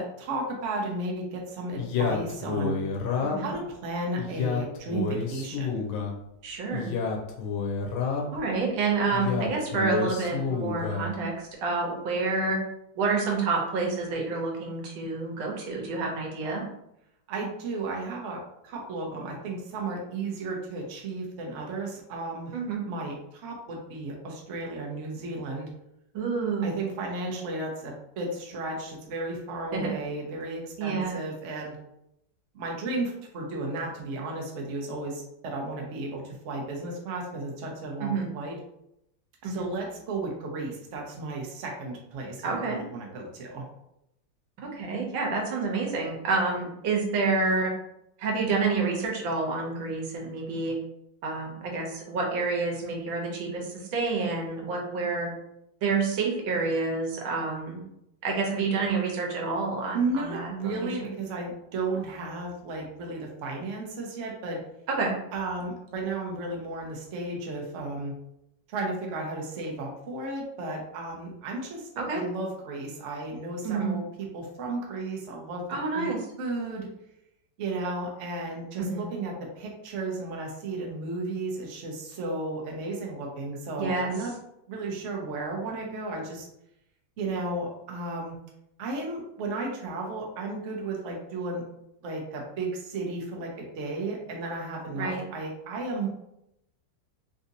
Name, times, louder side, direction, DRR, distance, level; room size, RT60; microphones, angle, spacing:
voice 1, 0.0-2.8 3.4-5.8 17.3-22.5 22.8-25.7 26.6-31.8 32.5-38.6 39.4-43.6 59.9-64.6 65.3-68.1 68.7-74.0 74.3-75.6 75.9-76.1 76.4-76.9 77.6-84.4 84.7-86.5 87.2-88.3 88.8-91.6 92.0-96.1, right 2 dB, 60° right, 0 dB, 0.8 m, -34 dB
Male speech man speaking, 1.8-3.6 4.2-6.2 6.7-8.4 9.1-11.1, left 5 dB, 90° left, 1.4 m, -29 dB
voice 2, 6.4-6.9 8.3-12.6 13.0-16.6 22.5-22.8 26.1-26.7 29.7-29.9 30.8-31.1 38.0-38.3 39.4-39.7 42.4-42.8 44.6-47.7 48.2-50.8 51.2-55.3 55.8-57.8 58.2-60.9 64.9-65.2 72.0-72.2 73.6-73.9 75.7-76.2 78.8-79.1 83.8-84.1 94.9-95.2, right 4 dB, 85° right, -1 dB, 1.6 m, -28 dB
3.7 x 2.7 x 2.6 m, 0.80 s
omnidirectional pair, 2.1 m